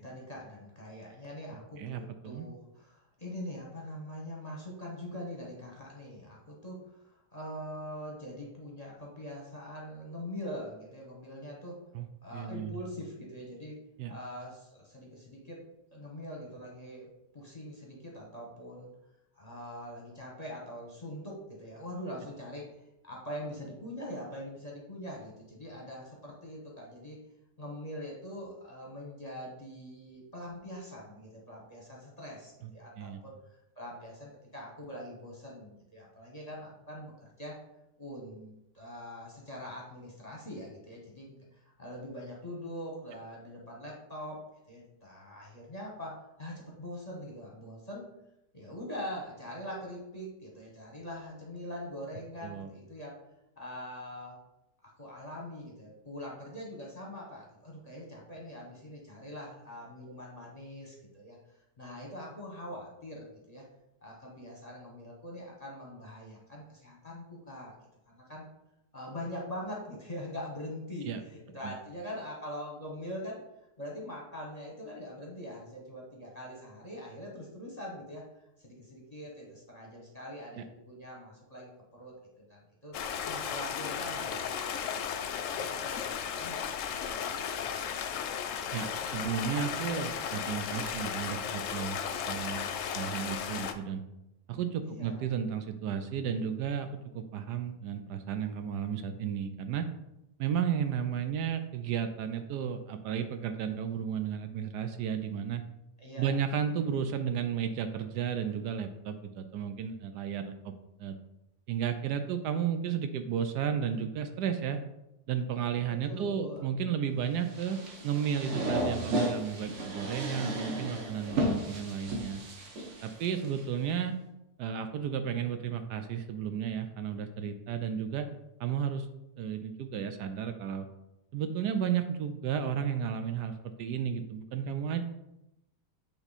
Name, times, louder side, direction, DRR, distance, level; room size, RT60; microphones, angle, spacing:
voice 1, 0.0-11.8 12.2-13.8 14.1-15.6 15.9-17.1 17.3-18.9 19.3-22.7 23.0-27.2 27.6-37.1 37.4-37.6 38.0-48.1 48.5-53.1 53.6-54.4 54.8-63.6 64.0-67.7 68.1-68.5 68.9-73.4 73.8-78.2 78.6-83.0 83.3-87.7 94.8-95.3 106.0-106.4 115.9-116.7, equal, 25° left, -3 dB, 1.0 m, -43 dB
voice 2, 1.8-2.5 11.9-12.1 12.3-12.8 14.0-14.1 32.6-32.7 33.0-33.2 52.4-52.7 71.0-71.2 71.6-71.8 80.6-80.7 88.7-92.0 92.3-92.6 92.9-94.0 94.5-96.9 97.1-99.9 100.4-105.6 106.2-110.7 111.0-111.2 111.7-114.8 115.3-122.4 123.0-124.1 124.6-128.3 128.6-129.1 129.4-130.9 131.3-135.0, right 8 dB, 75° right, 8 dB, 1.1 m, -33 dB
Stream, 82.9-93.7, left 8 dB, 80° left, 0.7 m, -35 dB
Getting up from the office chair, 117.5-123.6, right 1 dB, 50° right, 1.1 m, -34 dB
8.7 x 3.0 x 4.1 m, 0.87 s
omnidirectional pair, 1.9 m